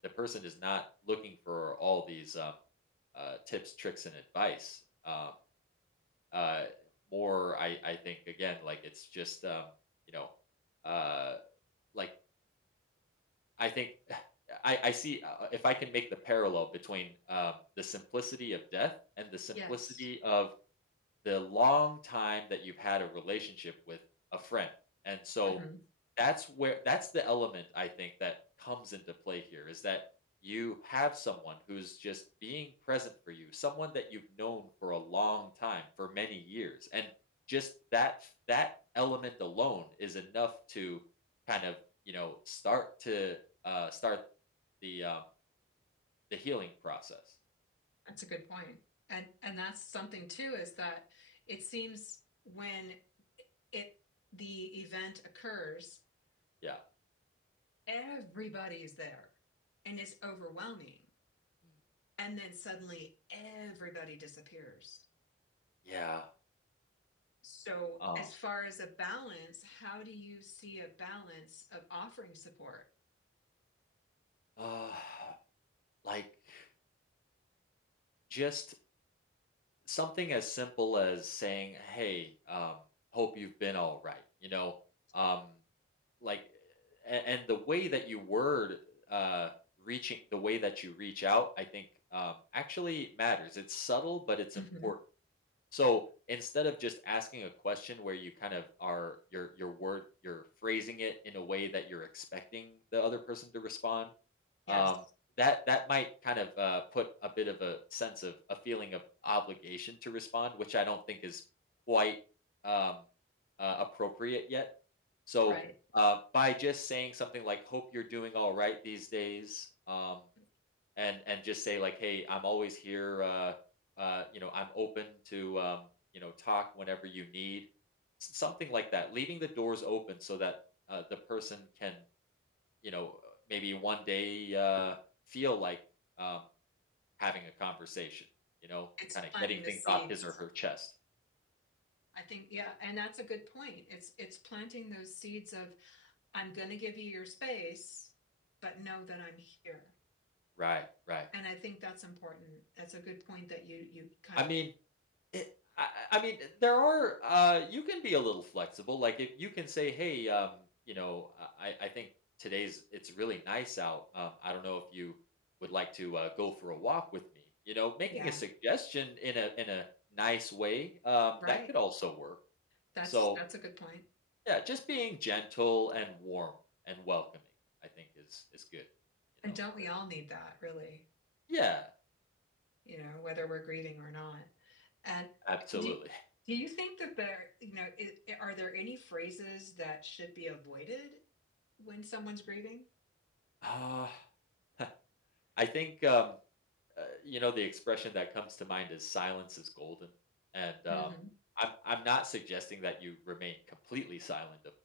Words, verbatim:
the person is not looking for all these um, uh, tips, tricks, and advice. Um, uh, more, I, I think again, like it's just um, you know, uh, like I think I, I see uh, if I can make the parallel between um, the simplicity of death and the Yes. simplicity of the long time that you've had a relationship with a friend. And so Mhm. that's where that's the element I think that comes into play here is that you have someone who's just being present for you, someone that you've known for a long time, for many years. And just that that element alone is enough to kind of, you know, start to uh start the um the healing process. That's a good point. And and that's something too is that it seems when it the event occurs, Yeah. everybody's there and it's overwhelming. Mm. And then suddenly everybody disappears. Yeah. So, as Oh. far as a balance, how do you see a balance of offering support? Uh like just something as simple as saying, "Hey, um, hope you've been all right." You know, um, like, and, and the way that you word uh, reaching, the way that you reach out, I think um, actually matters. It's subtle, but it's Mhm. important. So instead of just asking a question where you kind of are your your word you're phrasing it in a way that you're expecting the other person to respond, um, Yes. that that might kind of uh, put a bit of a sense of a feeling of obligation to respond, which I don't think is quite um, uh, appropriate yet. So Right. uh, by just saying something like "Hope you're doing all right these days," um, and and just say like, "Hey, I'm always here. Uh, uh, you know, I'm open to um, you know talk whenever you need." S- Something like that, leaving the doors open so that uh, the person can you know maybe one day uh, feel like um, having a conversation. You know, It's kind of getting planting the things off his or seeds. her chest. I think, yeah, and that's a good point. It's it's planting those seeds of, I'm gonna give you your space, but know that I'm here. Right, right. And I think that's important. That's a good point that you you kind I of mean, it I I I mean, there are, uh you can be a little flexible, like, if you can say, "Hey, um, you know, I I think today's it's really nice out, um, I don't know if you would like to, uh, go for a walk with me?" You know, making a yeah, suggestion in a in a nice way, um, that could right. also work. That's So, that's a good point. yeah, just being gentle and warm and welcoming, I think is is good, you And know? don't we all need that, really? Yeah, You know, whether we're grieving or not. And do absolutely. do you think that there, you know, I are there any phrases that should be avoided when someone's grieving? Ah. I think, um, uh, you know, the expression that comes to mind is "silence is golden," and, um, Mhm. I'm I'm not suggesting that you remain completely silent, of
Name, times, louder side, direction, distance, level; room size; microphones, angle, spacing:
voice 1, 0.2-2.5 3.1-5.3 6.3-6.7 7.1-9.6 10.1-10.3 10.8-11.4 11.9-12.1 13.6-14.2 14.5-18.9 19.2-20.5 21.2-24.0 24.3-24.7 25.0-25.6 26.2-30.0 30.4-37.1 37.5-38.7 38.9-41.0 41.5-41.7 42.1-43.4 43.6-44.2 44.8-45.2 46.3-47.2 56.6-56.8 65.9-66.3 68.0-68.2 74.6-75.3 76.0-76.7 78.3-78.6 79.9-82.7 83.1-84.7 85.1-85.5 86.2-86.4 87.0-88.8 89.1-89.5 89.8-91.8 92.1-94.9 95.7-104.1 104.7-104.9 105.4-108.3 108.6-111.4 111.9-112.2 112.6-113.0 113.6-114.7 115.3-115.6 115.9-120.2 121.0-123.5 124.0-125.8 126.1-127.6 128.3-130.5 130.9-131.0 131.3-131.9 132.8-135.0 135.3-135.8 136.2-136.4 137.2-138.2 138.7-138.9 139.5-139.6 139.8-140.9 150.6-151.3 154.3-154.7 155.3-155.4 155.8-160.6 160.9-162.1 162.4-165.1 165.6-167.0 167.7-169.8 170.2-172.4 173.0-173.4 174.5-176.5 176.9-177.2 178.3-178.8 181.5-181.9 185.5-186.2 193.6-194.2 194.8-194.9 195.6-196.3 197.0-199.9 200.5-201.1 201.6-203.6 203.9-204.6, left 3 dB, 50° left, 1.0 m, -35 dB
voice 2, 19.5-20.1 25.4-25.8 48.1-48.8 49.1-52.2 52.4-53.0 53.7-53.9 54.3-56.0 57.9-59.3 59.8-61.0 62.2-65.0 67.4-72.8 94.5-94.9 104.7-104.9 115.4-115.7 120.4-120.5 139.0-140.1 142.1-148.1 148.6-149.8 151.3-154.5 168.1-168.4 171.4-171.7 172.9-174.0 179.4-181.0 182.9-185.3 185.7-185.9 186.5-191.2 191.8-192.9 200.9-201.3, left 2 dB, 85° left, 2.3 m, -44 dB
8.9 x 7.5 x 5.6 m
head